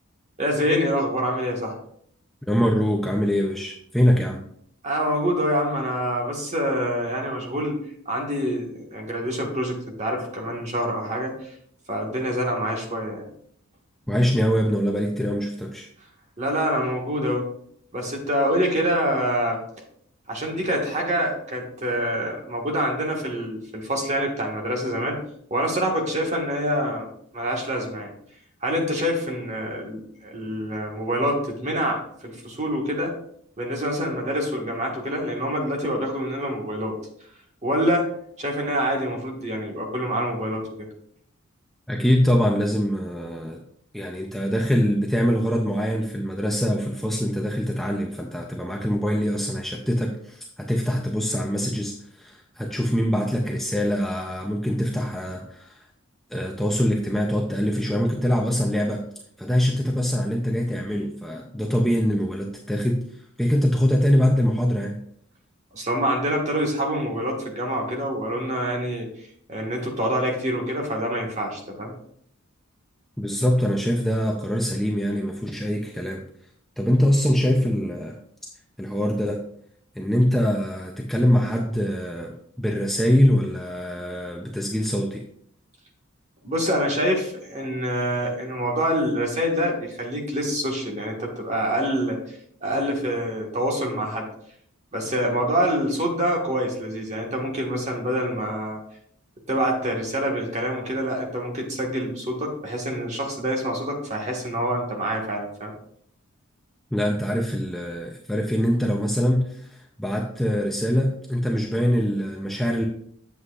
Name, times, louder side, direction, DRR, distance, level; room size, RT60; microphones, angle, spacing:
voice 1, 0.4-1.8 4.8-7.8 8.0-11.5 11.9-13.3 16.4-17.4 17.9-19.6 20.3-25.2 25.5-27.0 27.3-28.1 28.6-33.2 33.6-36.9 37.6-38.1 38.4-40.9 65.7-69.1 69.5-71.9 86.4-94.3 94.9-98.8 99.5-105.7, equal, 30° right, 0 dB, 1.5 m, -26 dB
voice 2, 2.5-4.5 14.1-15.9 41.9-43.6 43.9-55.9 56.3-59.1 59.4-65.0 73.2-76.3 76.8-78.2 78.8-79.4 80.0-85.2 106.9-112.9, equal, ahead, 0 dB, 0.5 m, -23 dB
8.1 x 7.6 x 2.4 m, 0.67 s
head